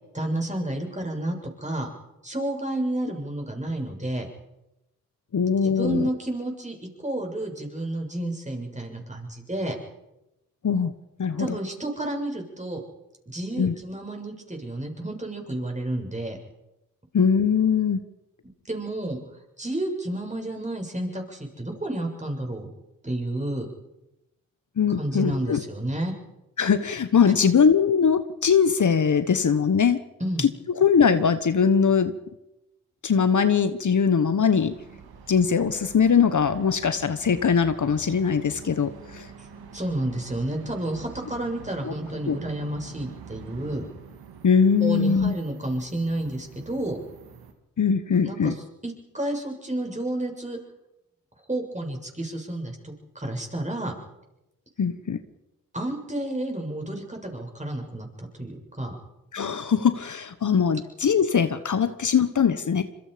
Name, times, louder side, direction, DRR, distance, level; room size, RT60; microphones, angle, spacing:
voice 1, 0.1-1.9 2.2-4.3 5.6-6.8 7.0-9.8 11.4-12.8 13.3-16.4 18.7-19.2 19.6-22.7 23.0-23.7 25.0-26.2 30.2-30.5 39.4-39.5 39.7-43.9 44.8-47.0 48.2-48.5 48.8-50.6 51.5-53.9 55.7-59.0, right 1 dB, 20° right, 2 dB, 7.3 m, -30 dB
voice 2, 5.3-6.1 10.6-10.9 11.2-11.6 13.6-13.7 17.1-18.0 24.8-25.6 26.6-30.0 30.4-32.1 33.0-34.7 35.3-39.3 41.8-41.9 42.3-42.4 44.4-45.3 47.8-48.5 54.8-55.2 59.3-62.8, left 6 dB, 55° left, 11 dB, 1.3 m, -21 dB
sound 1, 34.3-47.5, right 7 dB, 90° right, 2.1 m, -45 dB
26.5 x 22.5 x 5.2 m, 0.92 s
supercardioid pair, 45°, 36 cm